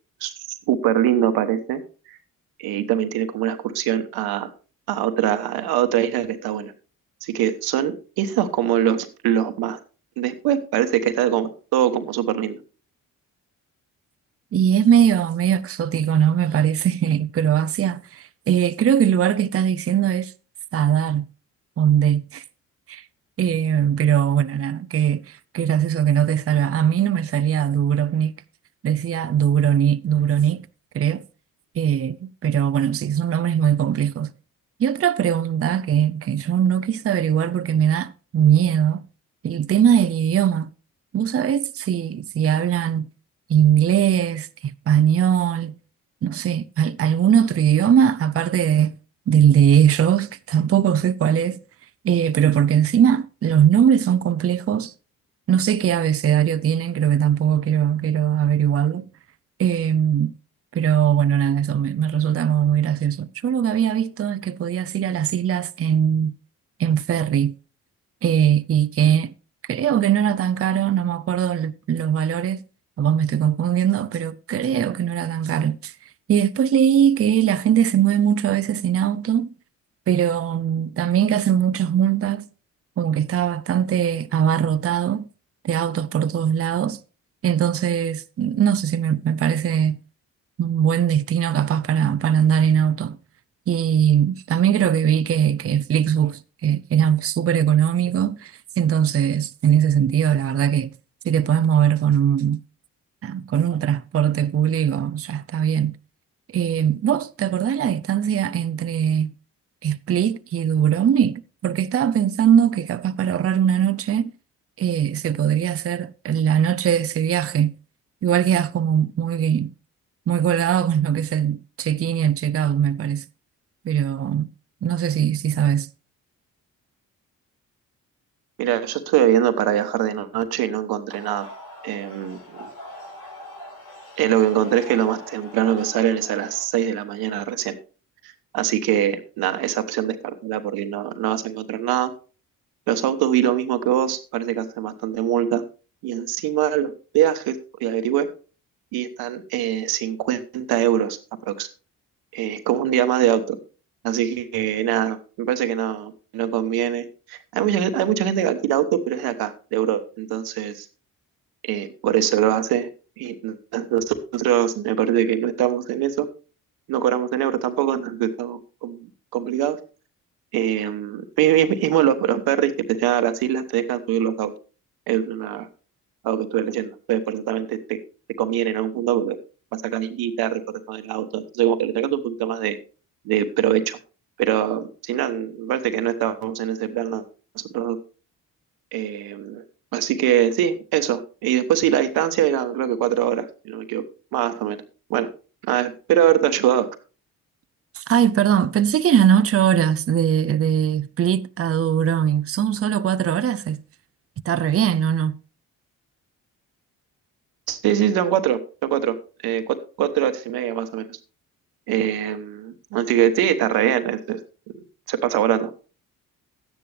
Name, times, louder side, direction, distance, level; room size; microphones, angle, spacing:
voice 1, 0.2-1.8 2.1-2.2 2.6-4.5 4.9-6.7 7.2-9.8 10.2-12.6 128.6-131.5 131.8-132.4 134.2-137.8 138.5-142.1 142.9-145.6 146.0-148.3 148.9-151.2 151.5-151.7 152.3-153.6 154.0-160.9 161.6-162.9 163.2-166.3 166.9-169.1 169.3-169.8 170.5-174.5 175.1-175.7 176.2-178.0 178.4-179.4 179.7-182.8 183.2-184.0 184.4-187.2 187.5-188.0 188.9-189.6 189.9-194.0 194.3-194.8 195.1-195.3 195.6-196.9 207.7-209.2 209.4-211.2 211.9-214.4 215.1-215.7, right 11 dB, 85° right, 1.2 m, -22 dB
voice 2, 14.5-20.3 20.7-21.3 21.8-22.4 22.9-23.0 23.4-28.3 28.8-30.6 30.9-31.2 31.8-34.3 34.8-39.0 39.4-40.7 41.1-43.1 43.5-45.7 46.2-48.9 49.3-51.6 52.0-54.9 55.5-59.1 59.6-60.3 60.7-66.4 66.8-67.5 68.2-69.3 69.7-72.6 73.0-75.9 76.3-79.5 80.1-82.4 83.0-85.2 85.6-87.0 87.4-90.0 90.6-93.2 93.7-100.9 101.2-102.6 103.2-106.0 106.5-109.3 109.8-114.3 114.8-117.7 118.2-119.7 120.3-123.2 123.8-124.5 124.8-125.9 197.9-203.8 204.5-205.4, right 9 dB, 40° right, 0.6 m, -20 dB
sound 1, 131.1-136.6, left 1 dB, 85° left, 6.9 m, -41 dB
12.0 x 10.0 x 3.4 m
supercardioid pair, 60°, 36 cm